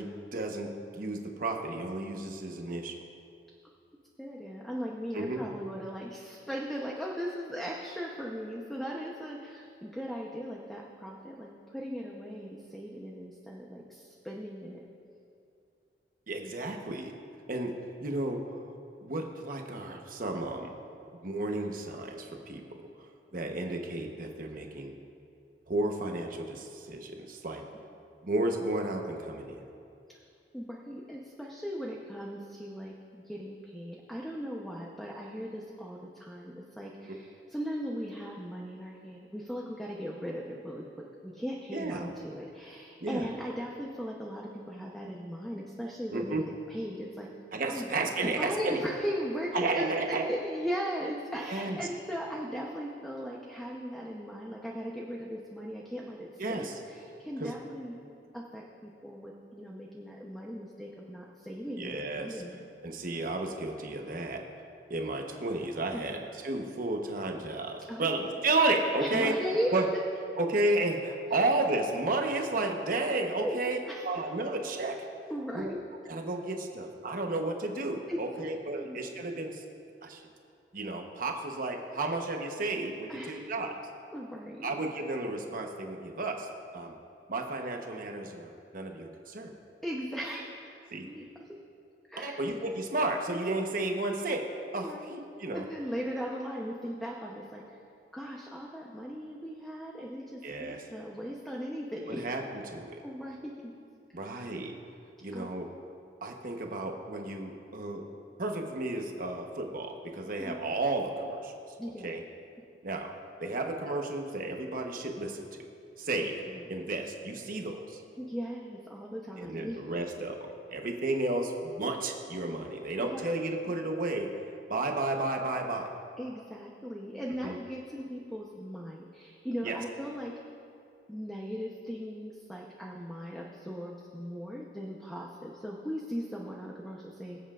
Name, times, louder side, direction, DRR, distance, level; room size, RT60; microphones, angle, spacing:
voice 1, 0.0-3.0 5.1-5.4 16.3-17.2 17.5-18.6 19.0-20.7 21.2-22.8 23.3-24.9 25.7-27.6 28.2-29.6 37.1-37.2 41.7-42.1 43.0-43.3 46.1-46.4 47.5-48.8 49.5-50.2 51.5-51.8 56.4-56.7 57.4-57.6 61.8-62.4 62.8-64.4 64.9-66.2 66.4-69.4 69.7-69.9 70.4-73.8 74.0-75.0 75.5-75.7 76.1-79.6 80.0-80.2 80.7-83.8 84.6-86.5 86.7-86.9 87.3-89.5 90.9-91.1 92.2-94.5 94.7-95.7 100.4-100.8 102.1-103.0 104.1-104.8 105.2-105.7 106.2-108.1 108.4-111.5 112.0-112.2 112.8-113.1 113.4-115.6 116.0-116.4 116.7-118.0 119.4-124.3 124.7-125.9 127.4-127.6 129.6-129.8, right 2 dB, 50° right, 3 dB, 1.0 m, -32 dB
voice 2, 4.2-14.8 30.1-30.2 30.5-47.3 47.7-47.9 48.2-58.0 58.3-62.6 65.9-66.2 67.9-68.1 69.0-70.0 71.3-71.5 73.4-74.2 75.3-75.8 78.1-78.4 78.8-79.0 83.1-83.4 84.1-84.7 89.8-90.5 91.0-91.3 92.1-92.4 94.7-95.2 95.5-97.6 98.1-102.3 103.0-103.7 104.2-104.5 105.3-105.5 110.4-110.6 111.8-112.1 116.5-116.7 118.2-119.8 123.0-123.4 126.2-130.4 131.1-137.4, equal, ahead, -3 dB, 0.8 m, -38 dB
22.5 x 8.0 x 2.5 m, 2.6 s
head